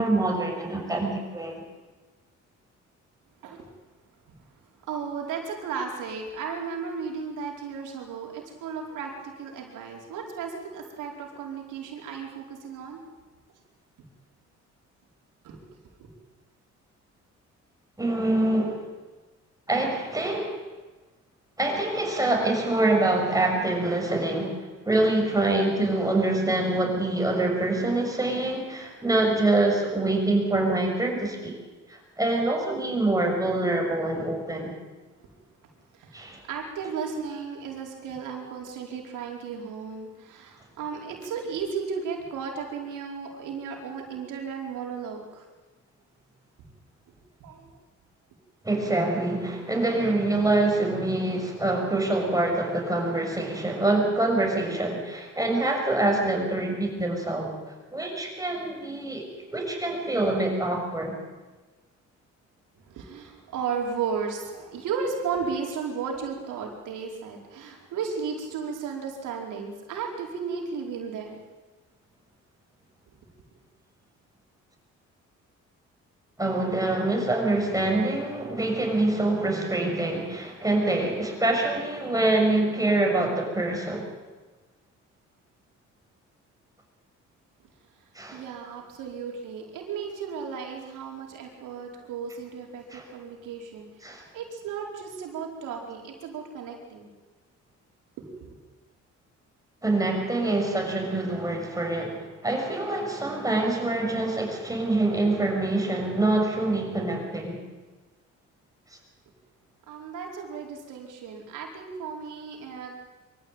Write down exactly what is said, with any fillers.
moderate in authentic way. Oh, that's a classic. I remember reading that years ago. It's full of practical advice. What specific aspect of communication are you focusing on? Mm, I think I think it's uh, it's more about active listening, really trying to understand what the other person is saying, not just waiting for my turn to speak, and also being more vulnerable and open. Active listening is a skill I'm constantly trying to hone. Um, it's so easy to get caught up in your in your own internal monologue. Exactly, and then you realize you miss a crucial part of the conversation. On conversation, and have to ask them to repeat themselves, which can be which can feel a bit awkward. Or worse, you respond based on what you thought they said, which leads to misunderstandings. I have definitely been there. Oh, the misunderstanding, they can be so frustrating, can't they? Especially when you care about the person. Yeah, absolutely. It makes you realize how much effort goes into effective communication. It's not just about talking, it's about connecting. Connecting is such a good word for it. I feel like sometimes we're just exchanging information, not truly connecting. Um, that's a great distinction. I think for me, uh,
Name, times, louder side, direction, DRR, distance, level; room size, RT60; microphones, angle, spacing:
voice 1, 0.0-1.6 18.0-18.8 19.7-20.6 21.6-31.6 31.9-34.7 36.1-36.4 48.6-57.5 57.9-61.2 76.4-84.1 88.1-88.4 92.9-93.0 94.0-94.2 99.8-107.6 108.9-109.0, right 2 dB, 10° right, 0 dB, 6.6 m, -25 dB
voice 2, 4.9-13.0 15.4-15.6 16.0-16.1 35.9-45.4 47.4-47.7 62.8-71.4 88.3-93.9 94.3-97.1 98.2-98.5 109.9-112.9, right 6 dB, 85° right, 0 dB, 4.9 m, -34 dB
24.5 x 15.0 x 9.0 m, 1.3 s
cardioid pair, 90°, 30 cm